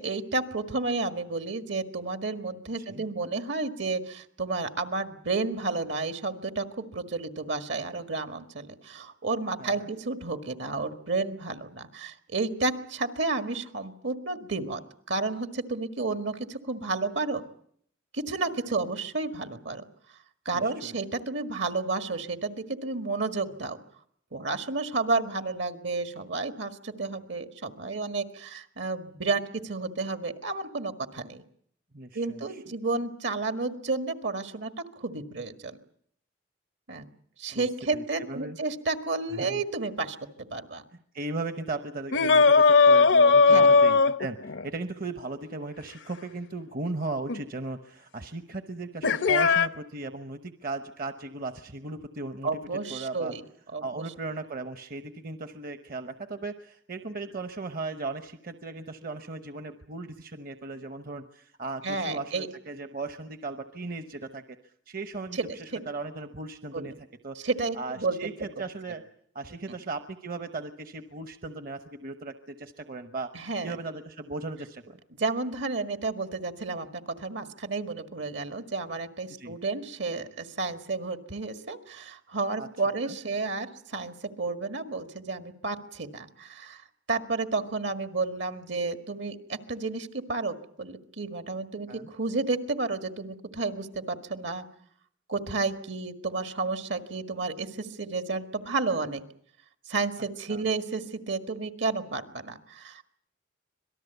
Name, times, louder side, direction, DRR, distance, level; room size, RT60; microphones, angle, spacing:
voice 1, 0.0-14.8 15.1-17.4 18.1-19.8 20.5-23.8 24.3-31.4 32.1-34.7 35.0-35.8 36.9-37.1 37.4-40.2 40.5-40.8 43.5-43.7 52.4-53.4 53.7-54.1 61.8-62.5 65.3-65.4 65.7-65.8 66.7-66.9 67.4-68.2 69.6-69.7 73.3-73.8 75.1-86.8 87.1-94.7 95.3-99.2 99.9-103.0, right 3 dB, 75° right, 9 dB, 1.7 m, -31 dB
voice 2, 9.6-9.9 20.5-21.0 31.9-32.6 37.5-37.6 37.9-38.6 39.3-39.6 41.1-52.5 52.9-53.3 53.8-64.6 64.9-66.9 67.2-67.4 67.8-68.3 68.6-69.0 69.3-73.3 73.6-75.0 79.4-79.6 82.6-82.7 83.1-83.2 91.9-92.1 100.5-100.6, right 3 dB, 50° right, 9 dB, 0.9 m, -37 dB
sound 1, 42.1-44.7 47.3-47.4 49.0-49.7, left 4 dB, 80° left, 0.9 m, -18 dB
25.5 x 18.5 x 8.1 m, 0.65 s
head